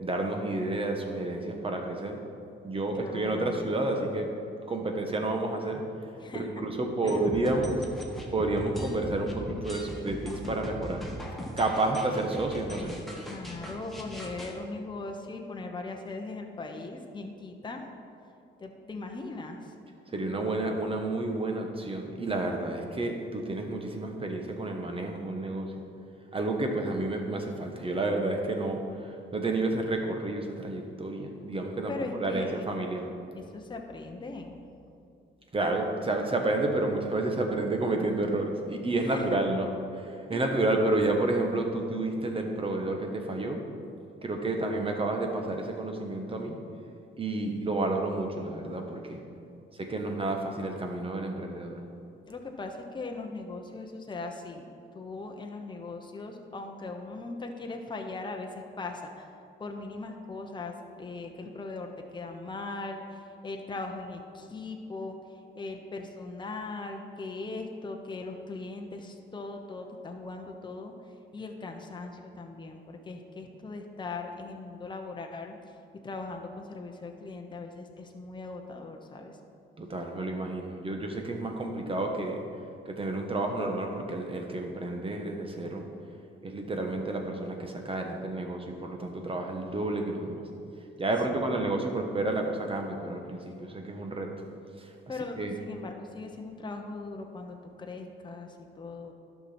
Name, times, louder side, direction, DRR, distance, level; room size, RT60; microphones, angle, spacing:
voice 1, 0.0-2.2 2.6-5.8 6.3-7.8 8.3-11.1 11.6-13.0 20.1-25.7 26.3-33.0 35.5-39.7 39.9-43.6 44.2-46.6 47.2-49.2 49.7-51.8 79.8-82.4 82.8-85.9 86.4-90.4 91.0-94.3 94.8-94.9 95.4-95.6, right 2 dB, 25° right, 3 dB, 1.2 m, -30 dB
voice 2, 3.0-3.8 6.2-6.5 7.0-7.2 12.6-17.9 18.6-19.7 31.9-32.6 33.3-34.6 38.9-39.4 40.3-40.6 52.3-59.3 59.6-65.2 65.6-75.6 76.0-79.3 91.3-91.5 95.1-99.1, left 3 dB, 25° left, 3 dB, 0.9 m, -39 dB
sound 1, 7.1-14.6, equal, ahead, 1.4 m, -39 dB
11.5 x 6.0 x 4.3 m, 2.6 s
cardioid pair, 90°, 20 cm